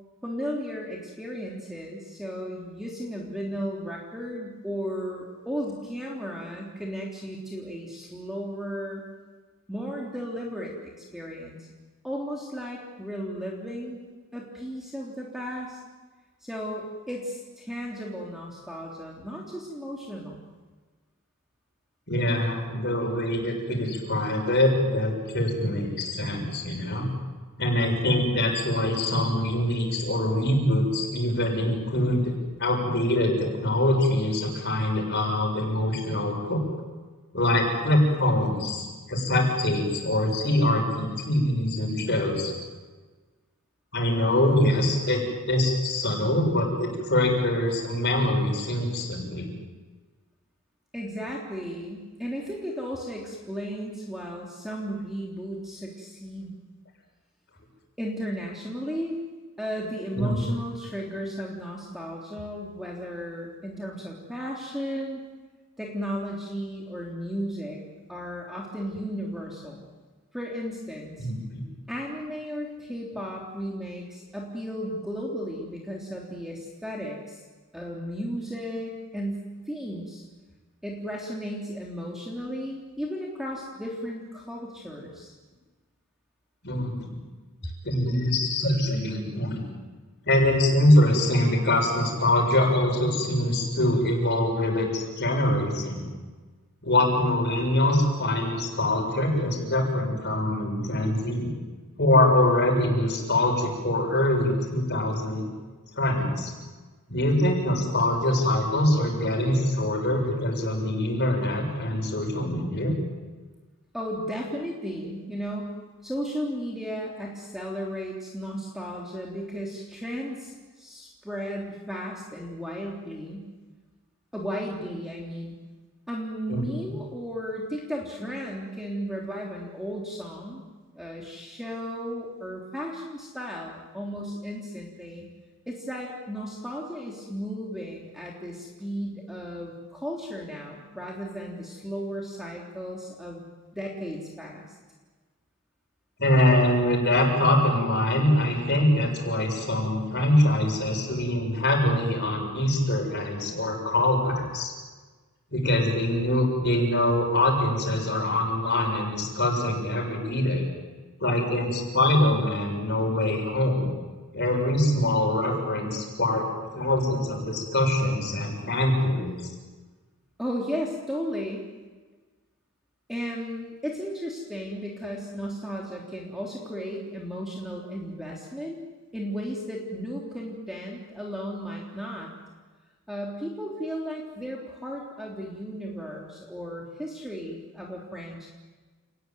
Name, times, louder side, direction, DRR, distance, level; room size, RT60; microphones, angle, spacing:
voice 1, 0.2-9.1 9.7-11.7 12.0-14.0 14.3-15.8 16.4-20.4 50.9-56.5 58.0-59.2 59.6-65.2 65.8-67.8 68.1-69.9 70.3-71.3 71.9-77.4 77.7-80.2 80.8-85.3 87.6-87.7 113.9-115.7 116.0-123.5 124.3-125.5 126.1-130.6 130.9-135.3 135.7-144.6 170.4-171.7 173.1-178.8 179.1-182.3 183.1-188.5, equal, ahead, -3 dB, 3.4 m, -35 dB
voice 2, 22.1-27.1 27.6-32.3 32.6-36.6 37.3-42.5 43.9-49.5 60.2-60.3 71.2-71.6 86.6-87.2 87.8-89.6 90.3-96.0 96.8-101.5 102.0-105.5 106.0-106.5 107.1-112.9 126.5-126.6 146.2-154.7 155.5-160.7 161.2-163.9 164.3-166.5 166.7-169.4, left 1 dB, 50° left, 2 dB, 7.0 m, -24 dB
29.5 x 19.5 x 9.5 m, 1.3 s
head